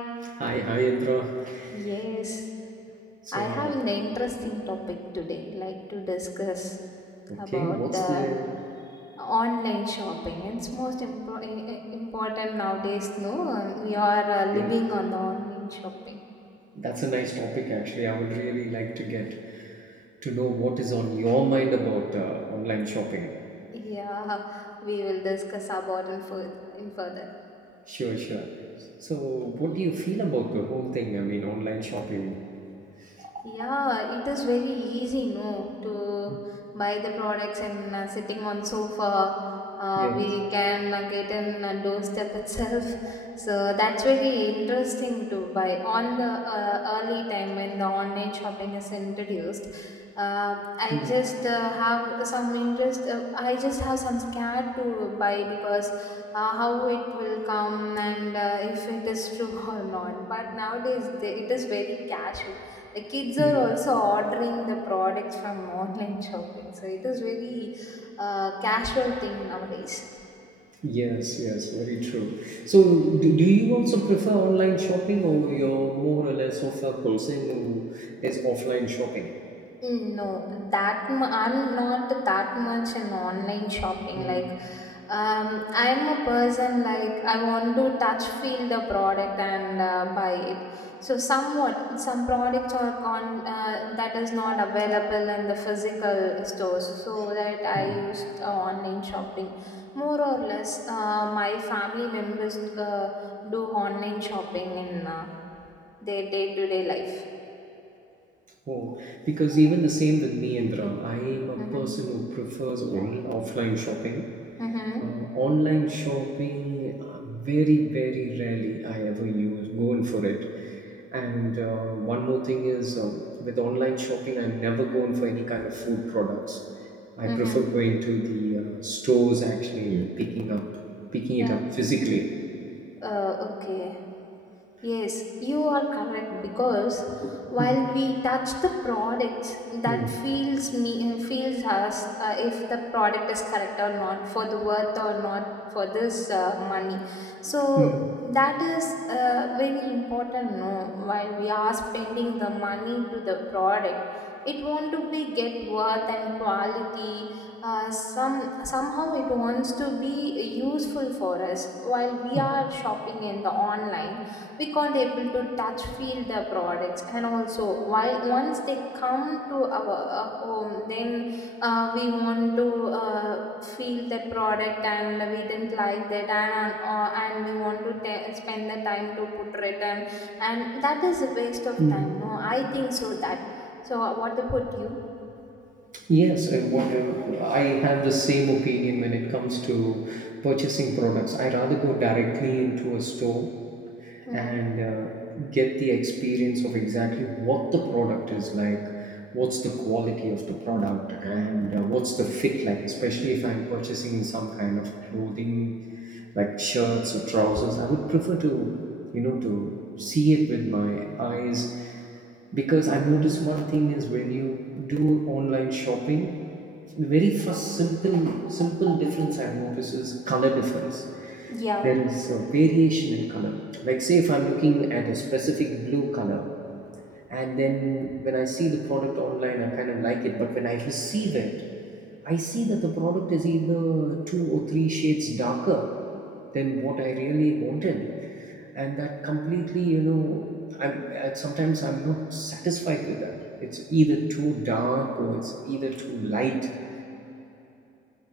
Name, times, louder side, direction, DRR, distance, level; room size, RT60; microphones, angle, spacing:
voice 1, 0.2-2.0 3.3-3.8 7.3-8.6 14.5-14.8 16.8-19.9 20.2-23.4 27.9-28.6 29.0-32.4 33.2-33.7 36.3-36.4 40.0-40.2 50.9-51.2 63.4-63.7 70.8-79.3 84.2-84.5 94.4-94.6 97.7-98.0 108.7-114.3 115.0-120.8 121.1-126.6 127.2-130.7 131.1-132.3 137.6-137.8 139.9-140.1 147.8-148.0 162.3-162.5 181.8-182.1 185.9-193.5 194.0-205.8 206.0-208.8 209.1-209.7 210.0-212.0 212.5-216.4 216.9-221.5 221.8-226.6 227.3-231.6 232.2-235.9 236.5-247.0, right 3 dB, 40° right, 3 dB, 1.8 m, -26 dB
voice 2, 1.7-2.5 3.3-6.8 7.4-8.3 9.2-16.2 23.7-26.5 26.7-27.2 33.4-36.4 36.7-39.4 39.8-70.0 79.8-103.1 103.4-105.3 106.0-107.2 111.6-111.9 114.6-115.1 127.2-127.6 131.4-131.6 133.0-134.0 134.8-145.5 145.7-148.0 148.2-154.0 154.4-183.4 183.8-185.0 194.3-194.6 221.5-221.9, left 2 dB, 15° left, 1 dB, 2.8 m, -28 dB
25.5 x 15.5 x 7.1 m, 2.9 s
cardioid pair, 90°, 20 cm